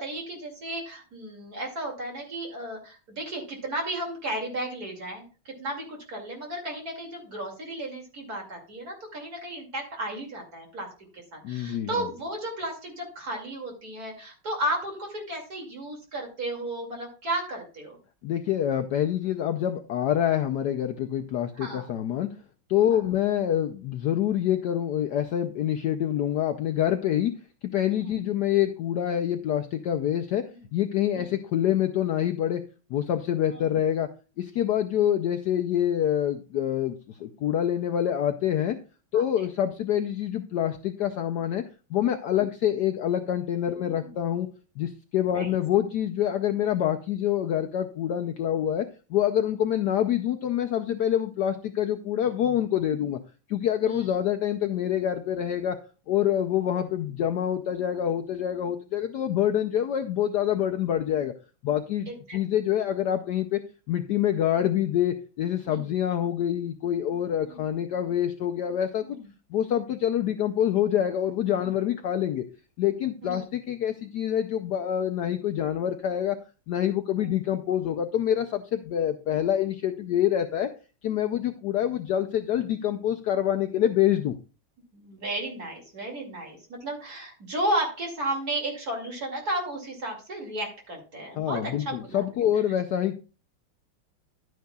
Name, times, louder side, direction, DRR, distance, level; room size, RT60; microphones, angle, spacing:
voice 1, 0.0-10.9 11.1-18.0 21.6-21.9 22.9-23.0 27.9-28.1 30.5-30.6 31.1-31.3 33.5-33.7 39.1-39.5 43.7-44.2 45.3-45.5 53.8-54.1 62.1-62.4 65.7-65.9 67.4-67.6 69.0-69.3 71.6-71.7 73.2-73.4 77.2-77.3 84.9-92.5, right 1 dB, 45° right, 1 dB, 2.9 m, -34 dB
voice 2, 11.4-12.1 18.2-22.3 22.7-27.3 27.7-30.4 30.7-32.6 32.9-34.1 34.4-38.8 39.1-41.6 41.9-44.5 44.8-53.2 53.5-55.8 56.1-61.3 61.6-63.6 63.9-69.2 69.5-72.4 72.8-76.4 76.7-80.7 81.0-84.4 91.4-93.2, left 10 dB, 70° left, 6 dB, 1.0 m, -26 dB
11.5 x 9.3 x 2.3 m, 0.34 s
omnidirectional pair, 2.3 m